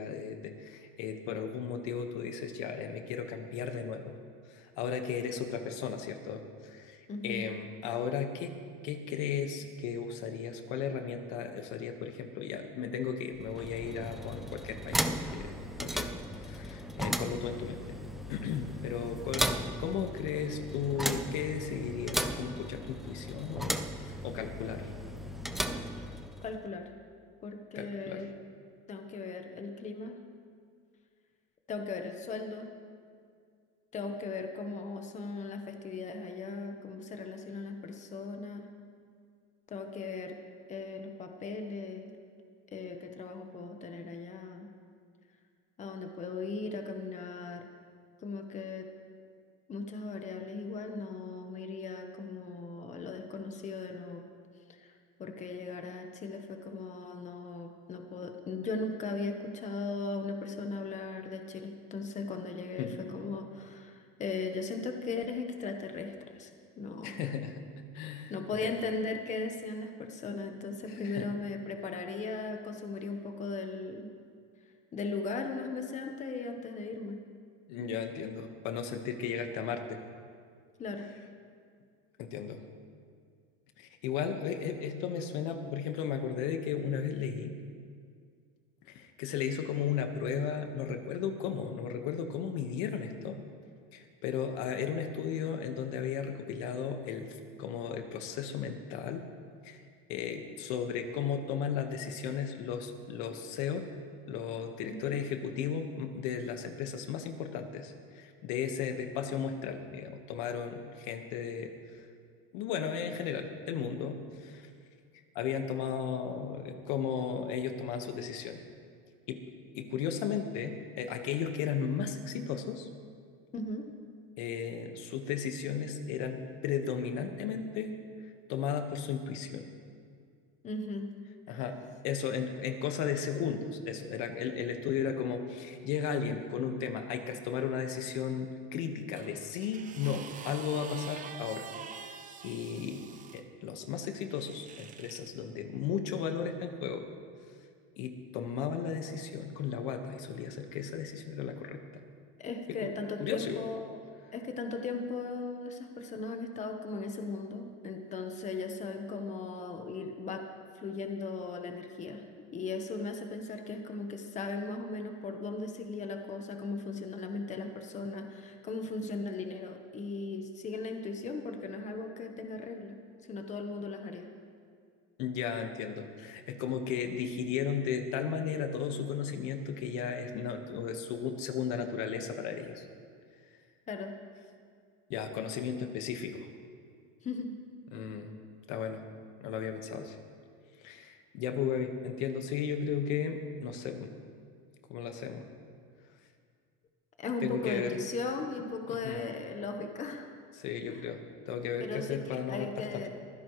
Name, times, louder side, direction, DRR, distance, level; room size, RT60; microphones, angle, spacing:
voice 1, 0.0-4.2 4.5-8.5 8.8-18.0 18.3-24.9 27.7-28.2 62.8-62.9 67.0-67.6 67.9-68.3 68.6-68.7 70.9-71.3 77.7-80.0 82.2-82.6 83.8-87.5 88.8-93.4 93.9-99.2 99.6-99.8 100.1-103.9 104.3-112.0 112.5-114.7 115.3-118.6 119.3-119.4 119.7-122.9 124.4-127.9 128.5-129.7 131.5-131.8 132.0-142.2 142.4-143.0 143.3-147.1 148.0-152.0 152.7-152.9 153.2-153.6 175.2-182.9 185.1-186.5 187.9-188.3 188.7-189.0 189.4-190.2 190.8-194.1 194.9-195.5 197.4-198.0 198.9-199.2 200.5-203.1, left 7 dB, 70° left, 6 dB, 1.5 m, -35 dB
voice 2, 7.1-7.4 26.4-26.9 27.4-28.3 28.9-30.2 31.7-32.7 33.9-38.6 39.7-40.4 40.7-42.1 42.7-44.7 45.8-47.6 48.2-48.9 49.7-54.2 54.7-54.9 55.2-66.5 66.8-67.2 68.0-74.1 74.9-77.2 80.8-81.1 104.9-105.1 123.5-124.0 130.6-131.1 152.4-154.0 154.3-160.5 160.7-162.2 162.5-173.0 173.3-174.3 183.9-184.1 187.2-187.6 197.2-200.3 200.9-201.1 201.8-203.1, left 4 dB, 25° left, 4 dB, 1.1 m, -38 dB
sound 1, 13.3-26.6, equal, ahead, 0.5 m, -36 dB
sound 2, 139.1-143.4 144.3-145.3 146.2-146.4, right 7 dB, 25° right, 0.8 m, -46 dB
23.5 x 15.5 x 3.2 m, 2.1 s
cardioid pair, 145°, 29 cm